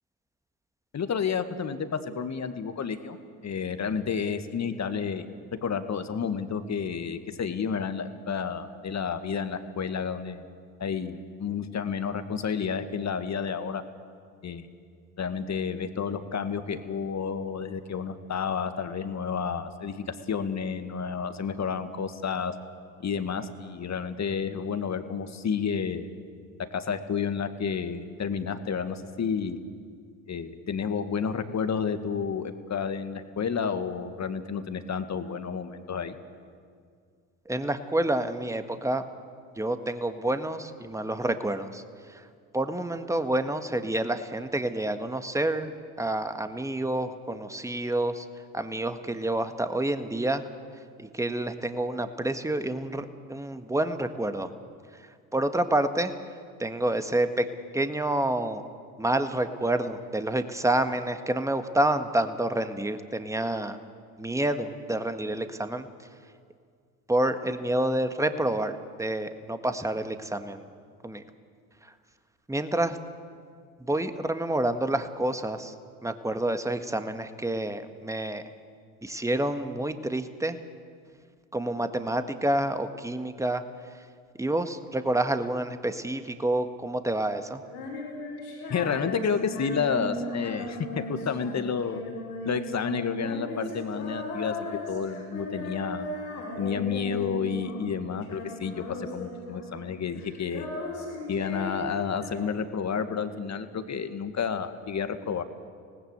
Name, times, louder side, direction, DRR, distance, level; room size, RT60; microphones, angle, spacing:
voice 1, 0.9-3.2 3.4-5.2 5.6-10.4 10.8-13.8 14.4-14.7 15.2-22.5 23.0-26.1 26.7-29.6 30.3-36.2 88.7-92.0 92.4-96.1 96.6-100.7 101.3-105.4, left 6 dB, 35° left, 9 dB, 1.9 m, -30 dB
voice 2, 37.4-39.0 39.6-41.8 42.1-42.2 42.5-45.7 46.0-48.3 48.5-50.4 51.0-54.5 55.3-56.1 56.6-57.5 57.7-58.6 59.0-63.8 64.2-65.9 67.1-70.7 71.0-71.2 71.8-71.9 72.5-73.0 73.8-75.7 76.0-78.4 79.0-80.6 81.5-83.6 84.4-87.6, right 1 dB, 5° right, 8 dB, 1.7 m, -28 dB
Female singing, 87.6-97.9 98.2-99.9 100.2-102.8, left 1 dB, 85° left, 6.5 m, -37 dB
26.0 x 18.5 x 8.2 m, 2.2 s
hypercardioid pair, 55°, 44 cm